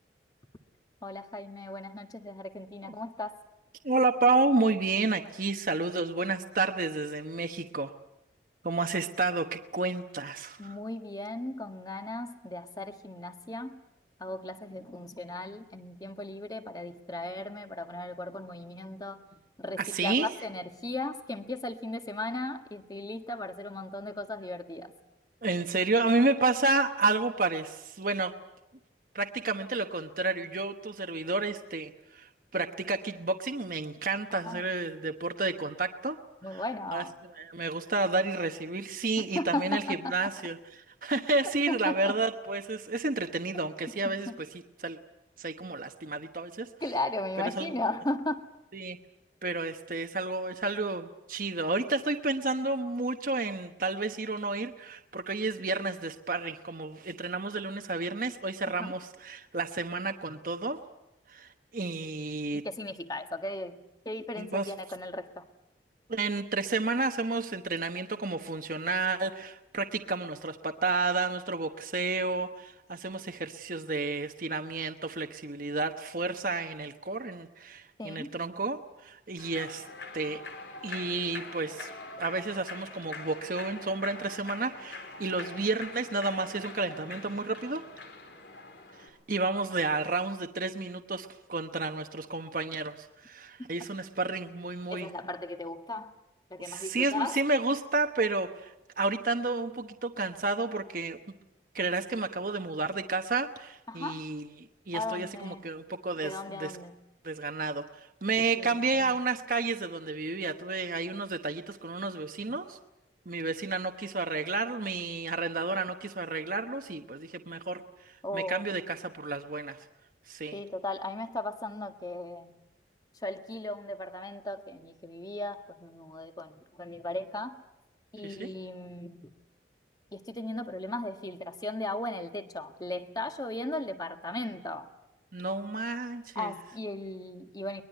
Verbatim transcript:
Hola Jaime, buenas noches desde Argentina, ¿cómo estás? Hola Pau, muy bien, aquí saludos, buenas tardes desde México. ¿Cómo has estado? ¿Qué cuentas? Muy bien, con ganas de hacer gimnasia. Hago clases de funcional en mi tiempo libre para distraerme, para poner el cuerpo en movimiento, reciclar las ¿Así? energías, que empieza el fin de semana y estoy lista para hacer un montón de cosas divertidas. ¿En serio? A mí me pasa algo parecido, bueno, prácticamente lo contrario. Yo, tu servidor, este, practica kickboxing, me encanta hacer Ah, el deporte de contacto. muy Ahora sí bueno. Me me gusta dar y recibir, sí, y también el gimnasio. Sí, la verdad, pues es, es entretenido, aunque sí, a veces, pues sí, sale, soy como lastimadito a veces, Claro, me pero es algo, imagino. sí, pero este es algo, es algo chido. Ahorita estoy pensando mucho en tal vez ir o no ir, porque hoy es viernes de sparring, como entrenamos de lunes a viernes, hoy cerramos la semana con todo ¿Y qué y significa eso? ¿Qué, qué diferencia tiene con pues el resto? entre semanas hacemos entrenamiento como funcional, practicamos nuestras patadas, nuestro boxeo, hacemos ejercicios de estiramiento, flexibilidad, fuerza en el core, en, en el Sí. tronco, y este, y pues a veces hacemos como boxeo en sombra entre semana, y los viernes nada más es un calentamiento muy rápido, y vamos de a rounds de tres minutos contra nuestros compañeros. Ahí es un sparring muy, ¿Esa es muy. la parte que te gusta? ¿La que más Sí, es, disfrutás? sí me gusta, pero ahorita ando un poquito cansado porque creerás que me acabo de mudar de casa Ajá. y, y ¿A estoy así dónde? como que un poco ¿De des- dónde a des- dónde? desganado. Me cambié a unas calles de donde vivía, tuve ahí unos detallitos con unos vecinos. Mi vecina no quiso arreglar, mi arrendadora no quiso arreglarlos y pues dije, mejor me cambio de Oh, casa por las buenas. sí, Sí. total. A mí me está pasando que yo alquilo un departamento que, en el que vivía, después me mudé con, con mi pareja Sí, y, sí. y estoy teniendo problemas de filtración de agua en el techo. Le está lloviendo el departamento. No manches. As- y, el, y bueno,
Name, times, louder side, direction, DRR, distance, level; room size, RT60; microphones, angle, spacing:
voice 1, 1.0-3.4 10.6-13.8 14.2-24.9 34.4-34.8 36.4-37.1 39.2-40.3 41.4-42.1 44.0-44.1 46.8-48.4 58.8-58.9 62.5-65.5 78.0-78.3 94.9-96.1 96.5-97.4 103.9-104.3 104.9-105.6 106.2-107.0 108.4-109.2 118.2-118.6 120.5-122.5 123.1-127.6 128.1-129.3 130.1-134.9 136.3-137.8, left 1 dB, 20° left, 7 dB, 1.5 m, -36 dB
voice 2, 3.8-7.9 8.6-10.8 19.8-20.3 25.4-28.3 29.1-36.2 36.5-36.6 36.9-37.0 37.4-40.6 41.0-44.5 44.8-45.0 45.4-46.7 47.6-47.7 48.7-49.0 49.4-60.8 61.3-62.6 64.4-64.7 66.1-79.8 80.1-80.4 80.8-81.9 82.2-87.8 89.0-95.1 96.6-101.2 101.7-106.7 107.2-107.8 108.2-112.8 113.3-119.8 120.3-120.6 128.2-128.5 135.3-136.5, right 3 dB, 50° right, 6 dB, 1.1 m, -31 dB
Human voice / Clapping / Cheering, 79.4-89.1, left 3 dB, 75° left, 4.1 m, -43 dB
22.5 x 21.0 x 9.3 m, 0.93 s
head